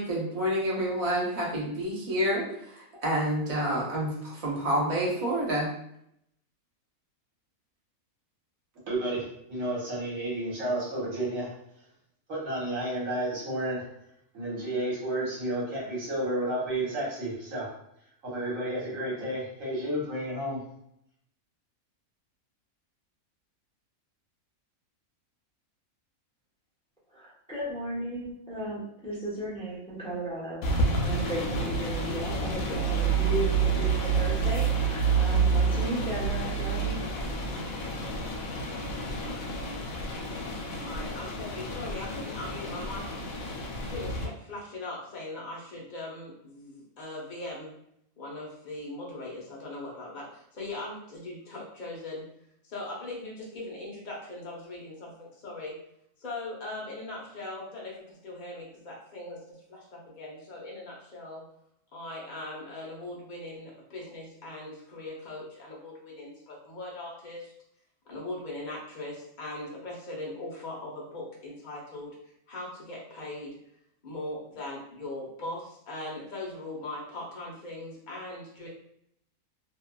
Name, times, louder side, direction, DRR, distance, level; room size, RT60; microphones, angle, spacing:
voice 1, 0.0-5.7, equal, 40° right, -4 dB, 0.5 m, -28 dB
voice 2, 8.9-11.5 12.3-13.9 14.3-17.7 18.2-20.6, right 1 dB, 65° right, -6 dB, 1.5 m, -31 dB
voice 3, 27.1-37.0, equal, 5° left, -8 dB, 0.7 m, -35 dB
sound 1, 30.6-44.3, right 4 dB, 75° left, 1.0 m, -29 dB
voice 4, 40.8-43.3 43.9-47.7 48.2-52.3 52.6-55.7 56.2-61.4 61.9-67.5 68.1-72.2 72.5-73.6 74.0-78.7, left 2 dB, 40° left, -3 dB, 0.7 m, -40 dB
2.7 x 2.4 x 2.2 m, 0.74 s
omnidirectional pair, 1.5 m